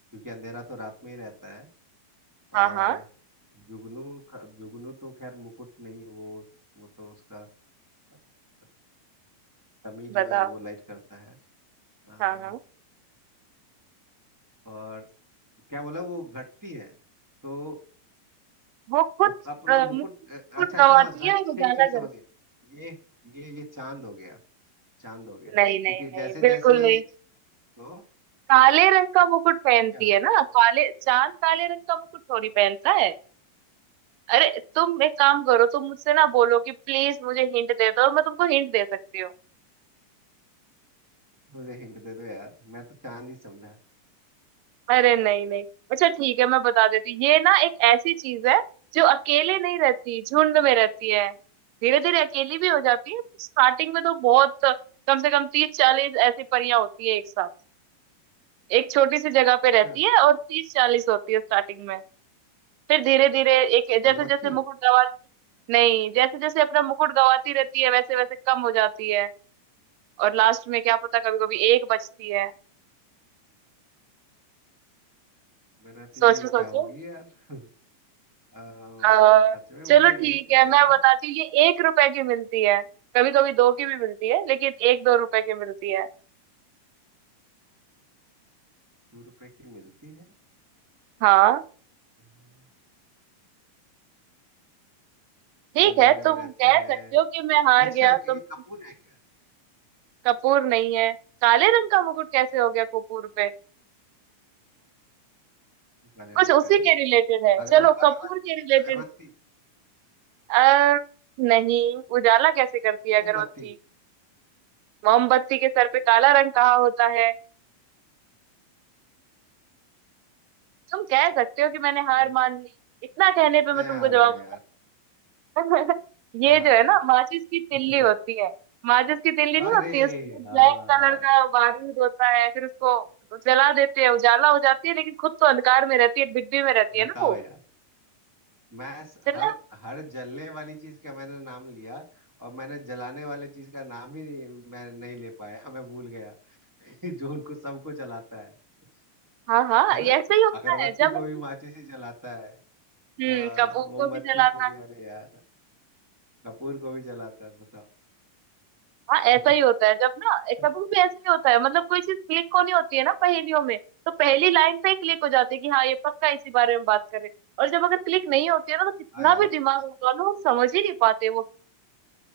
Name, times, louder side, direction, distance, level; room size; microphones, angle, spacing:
voice 1, 0.1-1.7 2.5-3.0 3.5-6.4 6.7-7.5 9.8-11.4 12.1-12.5 14.6-15.1 15.7-16.9 17.4-17.8 19.4-21.3 21.6-22.2 22.6-23.0 23.2-24.4 25.0-25.5 26.0-27.0 27.8-28.0 29.9-30.1 41.5-43.8 59.8-60.0 64.0-64.6 75.8-77.7 78.5-79.1 79.7-80.4 80.6-80.9 89.1-90.3 92.5-92.6 95.7-97.1 97.8-98.4 98.7-99.2 106.1-106.7 107.6-108.3 108.7-109.3 113.2-113.7 122.2-122.3 123.7-124.6 126.4-126.9 129.6-131.3 137.1-137.6 138.7-148.5 149.9-150.1 150.5-152.6 153.2-155.3 156.4-157.8 160.6-160.7 169.1-169.5, left 1 dB, 20° right, 0.5 m, -39 dB
voice 2, 2.5-3.0 10.2-10.5 12.2-12.6 18.9-19.3 19.7-20.1 20.6-22.0 25.5-27.0 28.5-32.0 32.3-33.2 34.3-38.9 39.1-39.3 44.9-45.7 45.9-48.6 48.9-51.3 51.8-54.8 55.1-57.5 58.7-62.0 62.9-65.1 65.7-69.3 70.2-72.5 76.2-76.9 79.0-79.6 79.9-82.8 83.1-86.1 91.2-91.6 95.8-98.4 100.3-101.2 101.4-103.5 106.4-109.0 110.5-111.0 111.4-113.5 115.0-117.4 120.9-122.7 123.2-124.4 125.6-126.0 126.3-128.5 128.8-130.1 130.5-133.1 133.5-137.4 139.3-139.5 149.5-151.2 153.2-154.7 159.1-163.8 164.2-167.3 167.6-168.9 169.2-171.5, right 14 dB, 80° right, 2.2 m, -21 dB
10.5 x 5.1 x 5.2 m
omnidirectional pair, 4.0 m